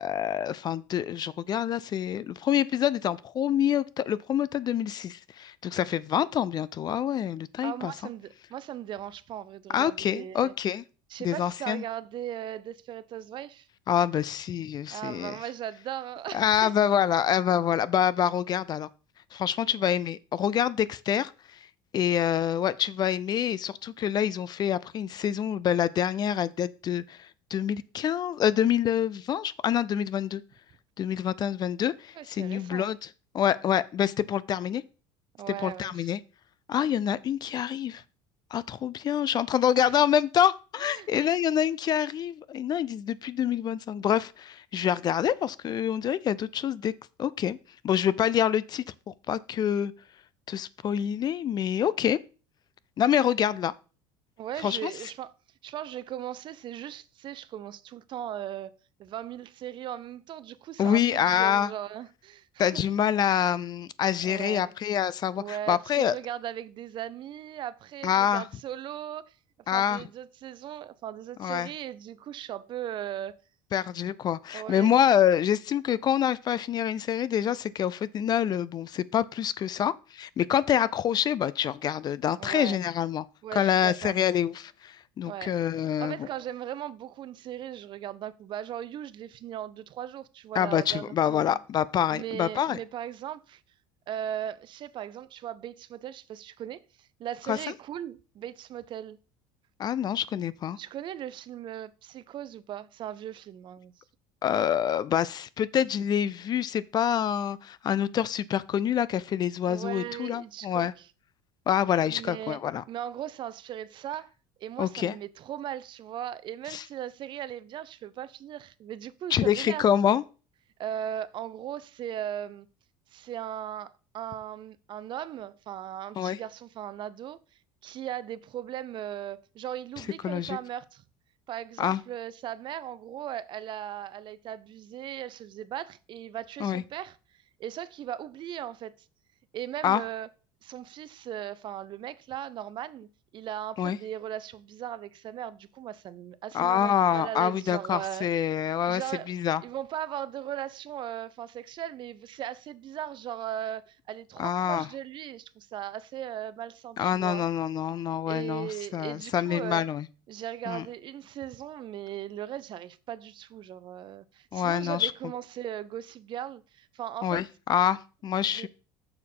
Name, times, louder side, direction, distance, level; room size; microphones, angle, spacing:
voice 1, 0.0-7.9 9.7-10.8 11.2-11.8 13.9-15.3 16.3-18.9 19.3-21.6 21.9-30.4 31.0-33.1 33.3-34.8 35.6-36.2 36.7-38.0 38.5-46.9 47.2-47.6 47.8-49.9 50.5-52.2 53.0-53.7 54.6-54.9 60.8-61.7 62.6-66.1 68.0-68.4 69.7-70.0 71.4-71.7 73.7-83.3 83.5-86.3 90.5-92.8 97.5-97.6 99.8-100.8 104.4-110.9 111.7-112.8 114.8-115.2 116.7-116.8 119.3-120.2 126.2-126.4 130.0-130.6 131.8-132.0 136.6-136.8 139.8-140.0 143.8-144.0 146.5-149.0 149.3-149.6 154.4-154.9 157.0-160.1 160.7-160.9 164.5-165.1 167.2-168.7, left 9 dB, 40° left, 0.4 m, -26 dB
voice 2, 7.6-10.5 11.1-13.7 14.9-16.7 19.6-19.8 32.2-32.9 35.3-36.1 39.8-40.0 40.9-41.3 54.4-55.3 55.6-58.7 59.0-62.9 64.2-64.7 65.4-69.3 69.7-73.4 74.5-74.9 82.4-82.8 83.4-84.1 85.2-85.5 86.0-91.6 92.1-93.6 94.1-99.2 100.8-103.9 109.7-111.1 112.1-112.6 112.9-114.3 114.6-119.8 120.8-122.7 123.1-127.4 127.8-131.0 131.5-137.2 137.6-138.9 139.5-140.3 140.6-143.1 143.3-148.3 148.9-149.3 149.6-157.4 158.3-159.9 160.3-167.4 168.5-168.7, right 11 dB, 45° right, 0.6 m, -38 dB
6.6 x 4.5 x 5.4 m
supercardioid pair, 100°, 11 cm